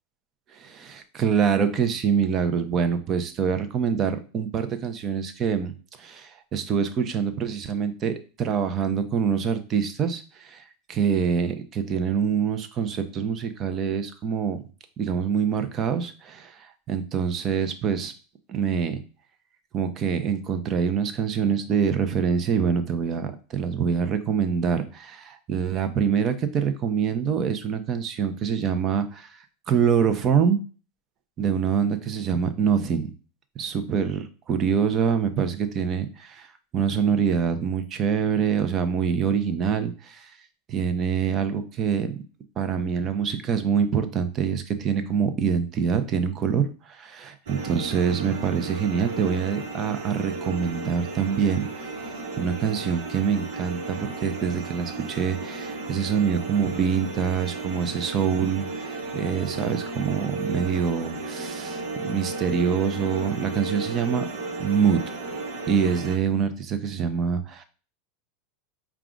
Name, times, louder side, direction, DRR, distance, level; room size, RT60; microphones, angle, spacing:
voice 1, 0.5-5.7 6.0-14.6 15.0-18.1 18.5-19.0 19.7-29.4 29.7-30.6 31.4-33.1 33.6-40.3 40.7-42.2 42.6-51.9 52.4-64.2 64.6-65.0 65.7-67.6, right 7 dB, 35° right, 9 dB, 0.7 m, -25 dB
sound 1, 47.5-66.2, right 3 dB, 80° right, 1.2 m, -34 dB
4.8 x 2.4 x 3.7 m, 0.36 s
hypercardioid pair, 100°, 0 cm